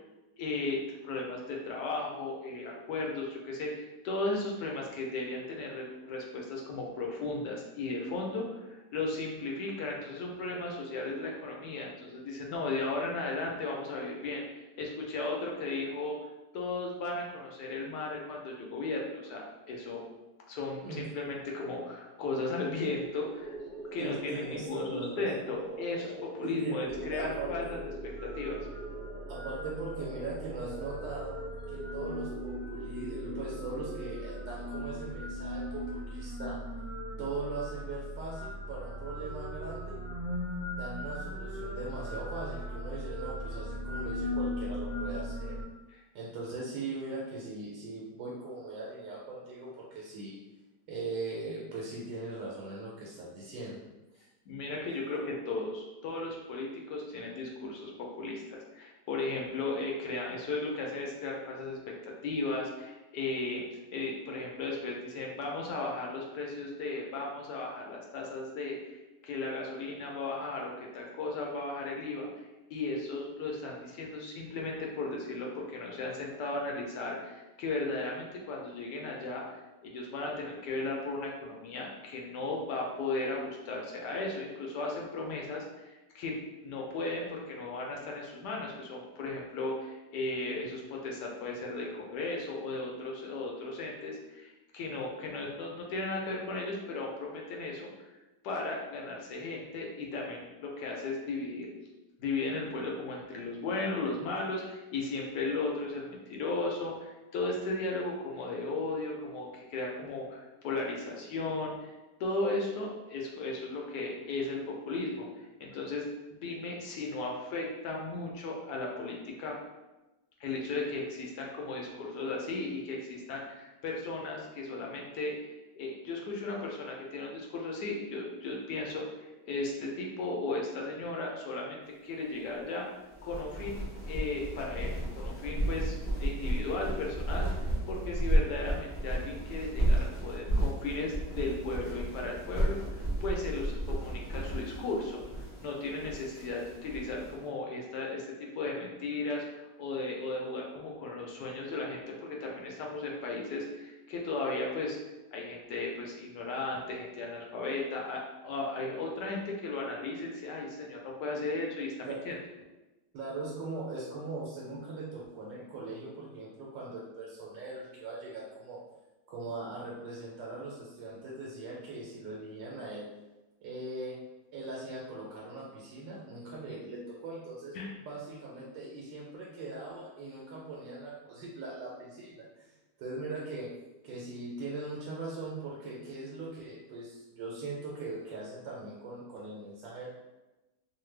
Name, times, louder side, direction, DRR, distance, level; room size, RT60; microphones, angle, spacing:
voice 1, 0.4-0.8 1.0-16.3 16.5-20.0 20.5-23.6 23.9-27.9 28.2-28.6 45.9-46.0 54.5-61.8 62.0-63.6 63.9-72.3 72.7-86.3 86.6-98.1 98.4-101.7 102.2-111.9 112.2-116.1 116.3-119.5 120.4-125.3 125.8-132.9 133.2-133.8 134.1-137.5 137.9-145.2 145.6-155.0 155.3-162.4 177.7-177.9, left 3 dB, 75° left, -1 dB, 1.1 m, -36 dB
sound 1, 22.8-35.6, right 2 dB, 70° right, 1.1 m, -44 dB
voice 2, 24.0-25.5 26.4-27.5 29.3-31.4 31.7-36.6 37.2-40.0 40.7-45.6 46.1-50.4 50.9-53.8 54.1-54.2 55.0-55.1 161.3-161.4 162.0-162.2 163.1-168.8 169.3-173.1 173.6-174.2 174.5-177.8 178.0-182.7 183.0-183.7 184.0-190.1, right 3 dB, 90° right, -4 dB, 1.3 m, -40 dB
sound 2, 26.9-45.6, equal, 55° right, 0.8 m, -39 dB
sound 3, 133.1-147.3, right 1 dB, 55° left, 0.5 m, -32 dB
3.2 x 2.1 x 3.1 m, 1.1 s
omnidirectional pair, 1.9 m